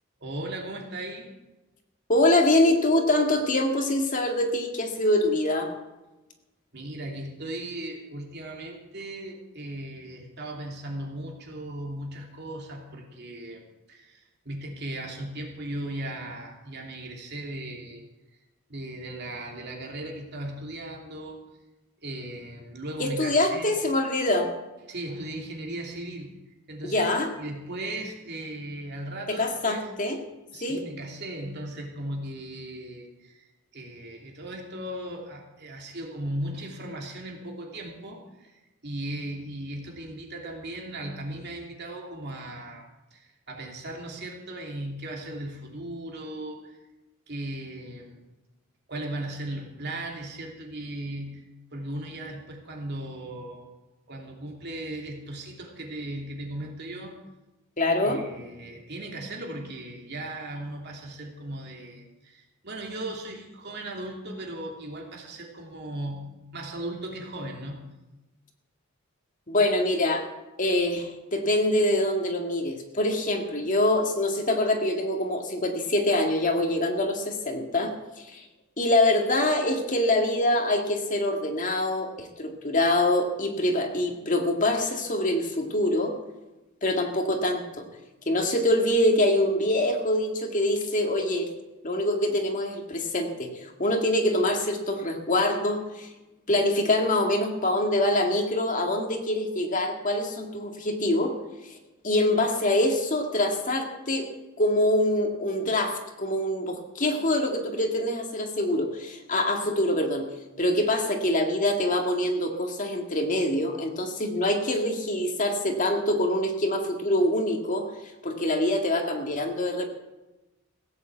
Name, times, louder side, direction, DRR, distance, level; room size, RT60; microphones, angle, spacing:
voice 1, 0.2-1.3 6.7-13.6 13.9-18.0 18.7-21.4 22.0-23.7 24.9-26.4 26.7-27.1 27.4-29.8 30.5-46.8 47.3-48.2 48.9-51.4 51.7-53.7 54.1-57.1 58.0-66.3 66.5-67.8, right 1 dB, 50° right, 0 dB, 2.9 m, -37 dB
voice 2, 2.1-5.7 23.0-24.5 26.8-27.3 29.4-30.2 30.6-30.9 57.8-58.2 69.5-70.3 70.6-78.5 78.8-86.1 86.8-87.8 88.3-91.5 91.8-96.1 96.5-101.3 101.6-101.8 102.0-104.3 104.6-110.3 110.6-117.9 118.2-119.8, left 1 dB, 40° left, 3 dB, 2.0 m, -25 dB
16.5 x 8.5 x 7.9 m, 1.0 s
head